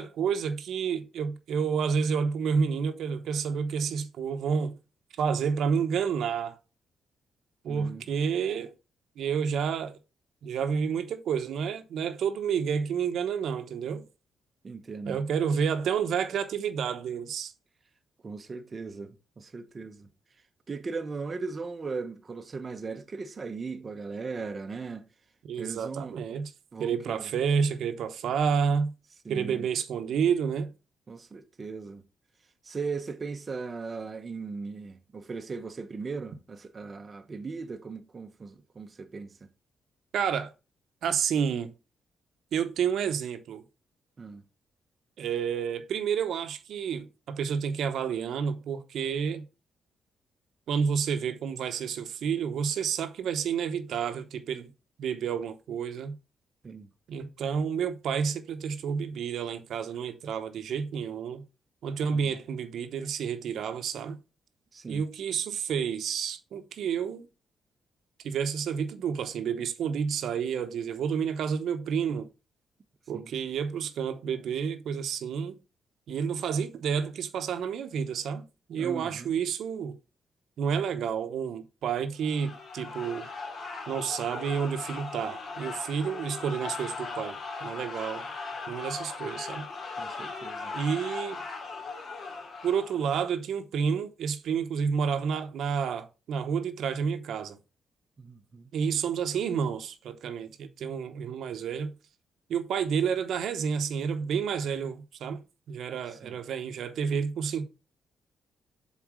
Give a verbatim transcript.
coisa que eu, eu às vezes eu olho para os meus meninos, eu quero, eu quero saber o que esses povos vão fazer para me enganar, Uhum. porque eu já já vivi muita coisa, não é, não é todo migué que me engana não, entendeu? Eu Entendo. quero ver até onde vai a criatividade deles. Com certeza, com certeza. Porque, querendo ou não, eles vão, eh, quando ser mais velhos, querer sair com a galera, né? Eles vão, Exatamente. Querer vão ir pra querer. festa, querer ir pra farra, querer beber Sim, escondido, né? com certeza. Você você pensa em eh, oferecer você primeiro a, a bebida? Como, como, fun- como você pensa? Cara, assim, eu tenho um exemplo. Hum, É, primeiro, eu acho que a pessoa tem que ir avaliando, porque quando você vê como vai ser seu filho, você sabe que vai ser inevitável, tipo, ele beber alguma coisa. sim. Então, meu pai sempre testou bebida lá em casa, não entrava de jeito nenhum. Quando tinha um ambiente com bebida, ele se retirava, sabe? E o Sim. que isso fez? Com que eu tivesse essa vida dupla, assim, bebia escondido, saía, dizia, vou dormir na casa do meu primo, porque Sim. ia para os cantos beber, coisa assim, e ele não fazia ideia do que isso passava na minha vida, sabe? E eu acho Aham. isso não é legal, um pai que, tipo, não sabe onde o filho tá, e o filho escolhendo as coisas do pai, não é legal, uma dessas coisas, sabe? Com certeza. E, por outro lado, eu tinha um primo, esse primo, inclusive, morava na, na, na rua de trás da minha casa. Uhum. E somos assim irmãos, praticamente. Ele tem um irmão mais velho. E o pai dele era da resenha, assim, era bem mais velho, sabe? Já era, era Sim. velhinho, já teve ele com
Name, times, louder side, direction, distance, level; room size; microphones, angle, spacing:
voice 1, 0.0-4.8 5.2-6.6 7.6-8.7 9.2-10.0 10.4-14.1 15.0-17.5 25.4-26.5 26.8-28.9 29.3-30.7 40.1-40.5 41.0-41.7 42.5-43.6 45.2-49.4 50.7-54.7 55.0-56.2 57.1-61.4 61.8-64.2 64.9-67.3 68.2-72.3 73.1-75.6 76.1-78.4 78.7-80.0 80.6-83.3 83.9-88.2 88.7-89.7 90.7-91.4 92.6-97.6 98.7-101.9 102.5-105.4 105.7-107.6, right 7 dB, 70° right, 0.9 m, -30 dB
voice 2, 7.7-8.0 14.6-15.2 18.2-20.1 20.7-25.0 25.6-26.4 26.7-27.3 29.2-29.7 31.1-32.0 32.6-39.3 44.2-44.4 56.6-56.9 62.1-62.2 64.7-65.0 73.1-73.3 78.8-79.3 90.0-90.7 98.2-98.7 106.2-106.3, right 4 dB, 30° right, 0.8 m, -38 dB
sound 1, 82.2-93.2, left 4 dB, 45° left, 2.6 m, -38 dB
7.4 x 4.1 x 6.2 m
cardioid pair, 145°, 0 cm